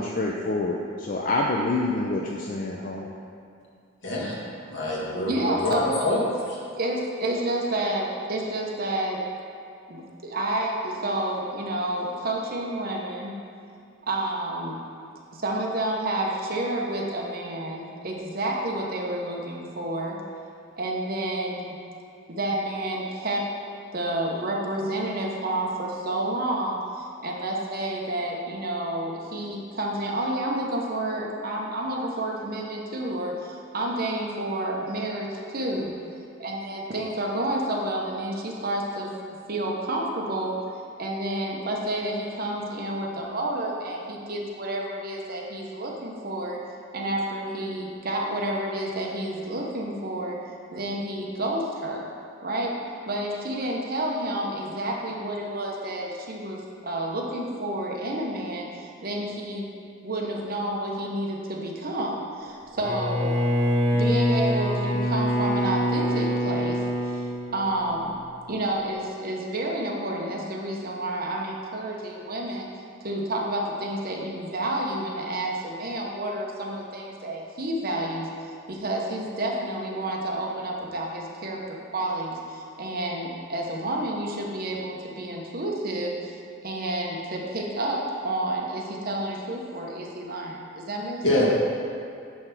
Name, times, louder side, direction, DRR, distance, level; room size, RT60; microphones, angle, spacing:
voice 1, 0.0-3.1, left 2 dB, 45° left, -1 dB, 0.5 m, -27 dB
voice 2, 4.0-4.4 4.6-6.2 6.5-6.6 91.2-91.5, left 1 dB, 60° left, -5 dB, 1.7 m, -25 dB
voice 3, 5.3-6.1 6.8-9.2 9.9-13.4 14.1-14.8 15.3-20.2 20.8-21.8 22.3-23.5 23.9-35.9 36.4-39.1 39.5-40.5 41.0-46.6 46.9-52.1 52.4-52.8 53.1-59.7 60.0-63.4 63.9-68.1 68.5-72.7 73.0-78.3 78.7-86.4 86.6-91.4, right 1 dB, 50° right, -1 dB, 1.0 m, -30 dB
Bowed string instrument, 62.8-68.1, equal, 10° left, 0.7 m, -25 dB
9.7 x 3.4 x 6.0 m, 2.4 s
head